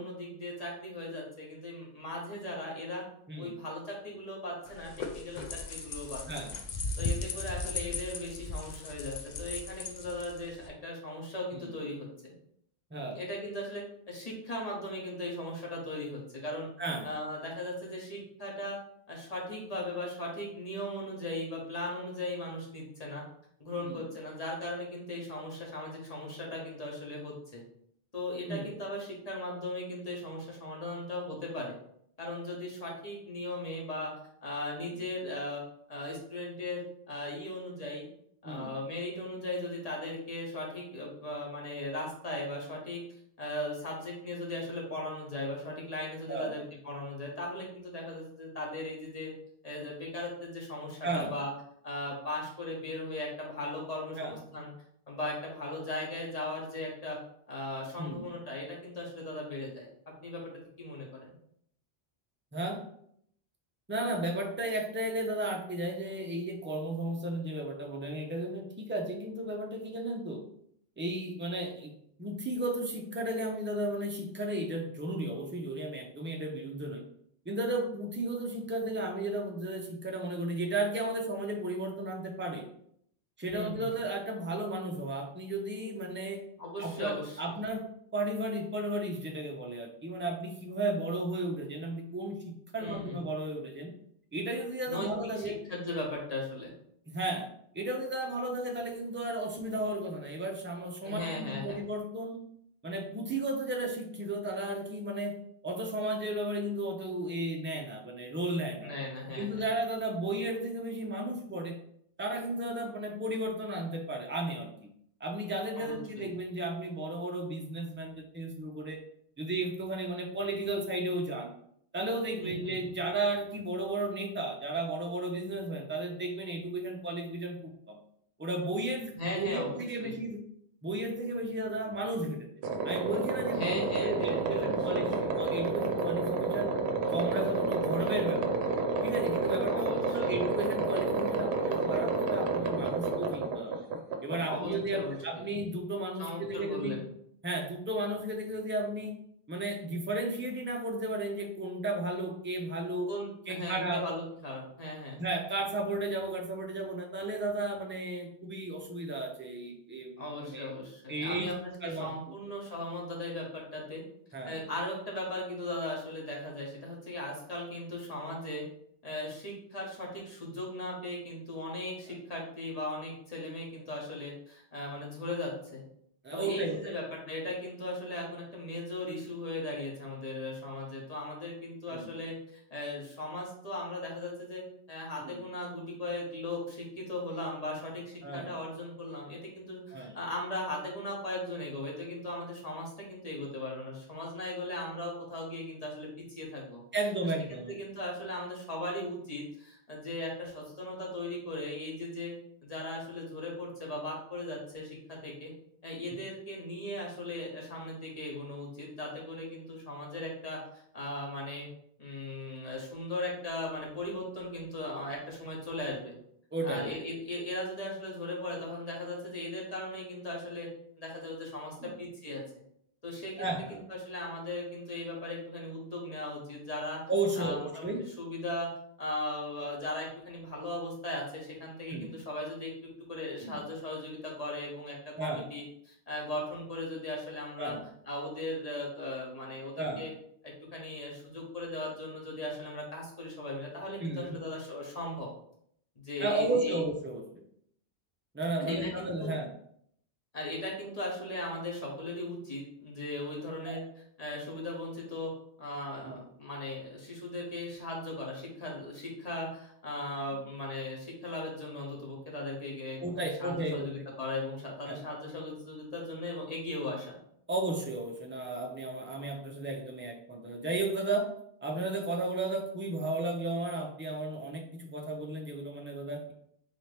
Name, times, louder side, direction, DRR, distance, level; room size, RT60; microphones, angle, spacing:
voice 1, 0.0-3.0 3.4-6.2 7.0-12.3 13.1-16.7 17.0-18.8 19.1-23.2 23.6-27.6 28.1-31.7 32.2-34.1 34.4-35.6 35.9-38.1 38.4-43.0 43.4-49.3 49.6-51.5 51.8-54.7 55.1-57.2 57.5-59.9 60.2-60.5 60.8-61.3 83.5-83.9 86.6-87.6 92.8-93.2 94.9-96.7 101.0-101.8 108.8-109.6 115.8-116.2 122.4-122.9 129.1-130.2 133.5-135.1 139.7-140.3 144.5-145.5 146.2-147.0 153.1-155.2 160.2-164.0 164.4-168.6 169.0-175.8 176.3-196.8 197.7-202.3 202.6-205.5 205.8-211.7 212.0-216.1 216.6-220.7 221.0-222.4 223.0-227.0 227.4-227.9 228.2-228.7 229.0-232.7 233.1-237.8 238.1-240.1 240.4-245.3 246.0-246.8 248.6-249.3 250.3-253.8 254.2-255.3 255.6-267.2, left 1 dB, 40° left, -3 dB, 1.1 m, -38 dB
sound 1, 4.7-10.7, left 3 dB, 55° left, 0.5 m, -37 dB
voice 2, 63.9-70.4 71.0-71.9 72.2-77.0 77.5-82.6 83.4-86.4 86.8-87.8 88.1-93.9 94.3-95.6 97.1-97.5 97.7-102.4 102.8-105.3 105.6-108.9 109.4-111.7 112.2-114.7 115.2-119.0 119.4-121.5 121.9-127.6 127.9-128.0 128.4-130.4 130.8-132.4 132.8-136.7 137.1-138.4 139.0-143.8 144.2-147.0 147.4-149.1 149.5-153.1 153.5-154.0 155.2-160.7 161.1-161.5 161.8-162.4 164.3-164.6 176.2-177.0 181.9-182.1 185.2-185.4 188.2-188.5 189.9-190.1 196.9-197.8 216.5-216.9 221.8-221.9 223.4-223.8 227.1-228.0 231.9-232.1 233.4-233.6 235.2-235.4 237.6-237.8 239.8-240.1 244.0-244.4 246.2-247.2 248.3-249.5 253.6-253.8 256.0-256.2 263.0-263.9 264.9-265.0 267.5-271.3 271.6-276.3, right 1 dB, 15° right, 1 dB, 0.4 m, -34 dB
sound 2, 132.6-145.2, right 4 dB, 75° right, 0.8 m, -30 dB
4.0 x 2.9 x 3.3 m, 0.68 s
omnidirectional pair, 1.1 m